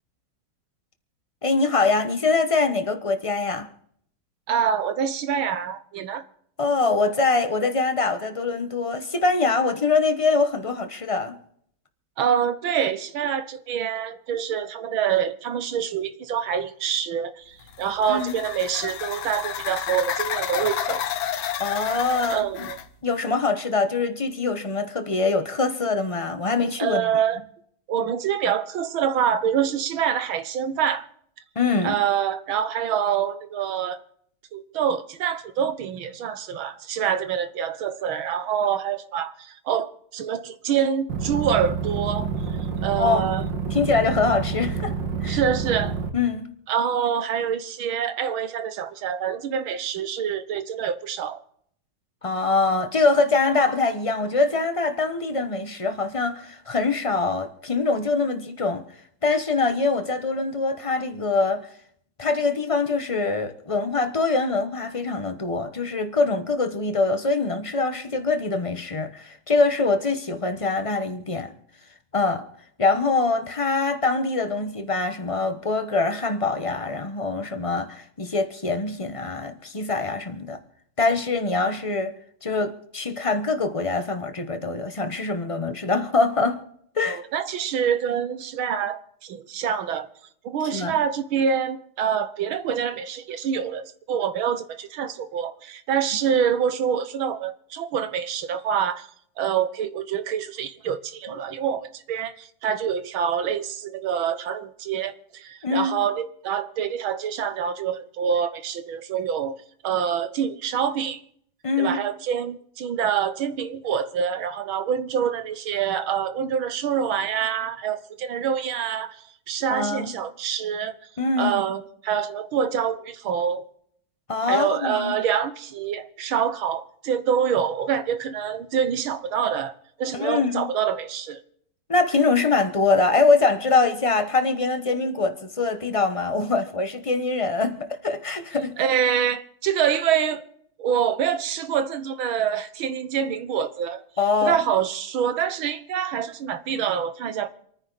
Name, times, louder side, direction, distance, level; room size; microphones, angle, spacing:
voice 1, 1.4-3.7 6.6-11.4 18.1-18.3 21.6-22.7 23.0-27.1 31.5-32.0 43.0-43.3 43.7-44.9 45.2-45.4 46.1-46.5 52.2-58.9 59.2-61.7 62.2-71.5 72.1-72.5 72.8-80.6 81.0-82.1 82.4-86.6 86.9-87.2 90.7-91.0 105.6-106.0 111.6-112.0 119.7-120.1 121.2-121.6 124.3-125.2 130.2-130.7 131.9-138.8 144.2-144.6, left 3 dB, 20° left, 0.9 m, -23 dB
voice 2, 4.5-6.2 12.2-21.0 22.3-22.8 26.8-27.4 27.9-31.0 31.8-34.0 34.5-42.3 42.8-43.4 45.3-45.9 46.7-51.4 87.0-90.1 90.4-99.1 99.4-109.6 109.8-111.2 111.8-120.9 121.4-123.6 124.5-129.7 130.0-131.4 138.8-140.5 140.8-144.0 144.4-147.5, right 8 dB, 85° right, 1.9 m, -26 dB
sound 1, 17.6-22.9, left 9 dB, 80° left, 1.8 m, -30 dB
sound 2, 41.1-46.1, right 6 dB, 65° right, 2.5 m, -28 dB
27.0 x 9.7 x 4.1 m
omnidirectional pair, 2.2 m